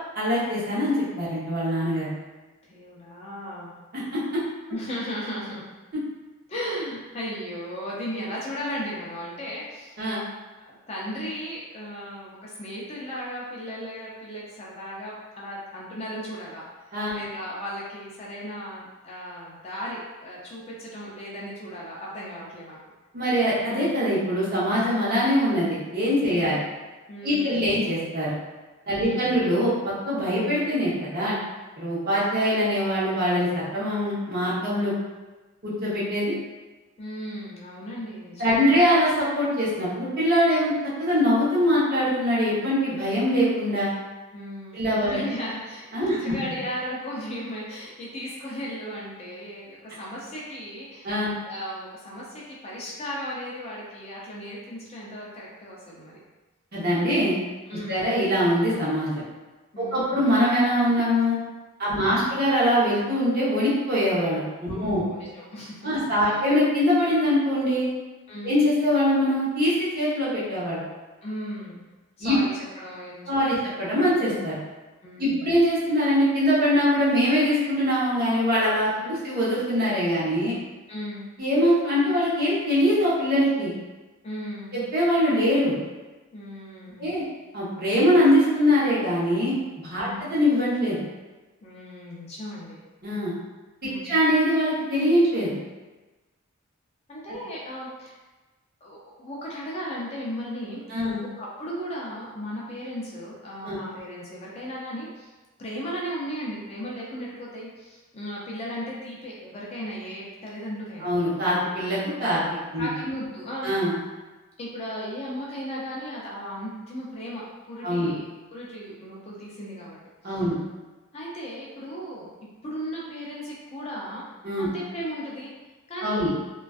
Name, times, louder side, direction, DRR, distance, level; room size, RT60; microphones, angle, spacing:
voice 1, 0.1-2.1 4.1-4.4 10.0-10.2 16.9-17.1 23.1-26.6 27.2-28.3 28.9-31.4 31.8-34.9 35.6-36.3 38.4-40.7 41.0-43.9 44.7-45.2 45.9-46.3 51.0-51.3 56.7-57.4 57.9-59.1 59.8-61.4 61.8-65.0 65.8-67.9 68.4-70.8 72.2-72.4 73.3-74.6 75.2-80.5 81.4-83.7 84.7-85.8 87.0-87.2 87.5-91.0 93.0-93.3 94.0-95.5 100.9-101.2 103.6-103.8 111.0-112.9 113.6-113.9 117.8-118.1 120.2-120.6 124.4-124.7 126.0-126.3, equal, 45° right, -8 dB, 0.8 m, -23 dB
voice 2, 2.6-3.7 4.7-5.6 6.5-10.0 10.7-22.8 26.3-26.5 27.1-27.8 28.9-29.4 37.0-38.8 44.3-56.1 57.7-58.1 59.7-60.3 61.8-62.3 64.7-66.4 68.3-68.5 71.2-71.8 72.2-73.4 75.0-75.5 80.9-81.2 84.2-84.7 86.3-87.2 90.0-90.2 91.6-92.8 93.8-94.1 97.1-98.1 98.8-101.1 101.4-105.3 105.6-111.1 112.7-113.7 114.6-118.2 118.5-120.0 120.2-120.5 121.1-122.3 122.6-124.2 124.6-125.5 125.9-126.3, equal, 30° left, -5 dB, 0.4 m, -36 dB
2.4 x 2.2 x 2.3 m, 1.2 s
head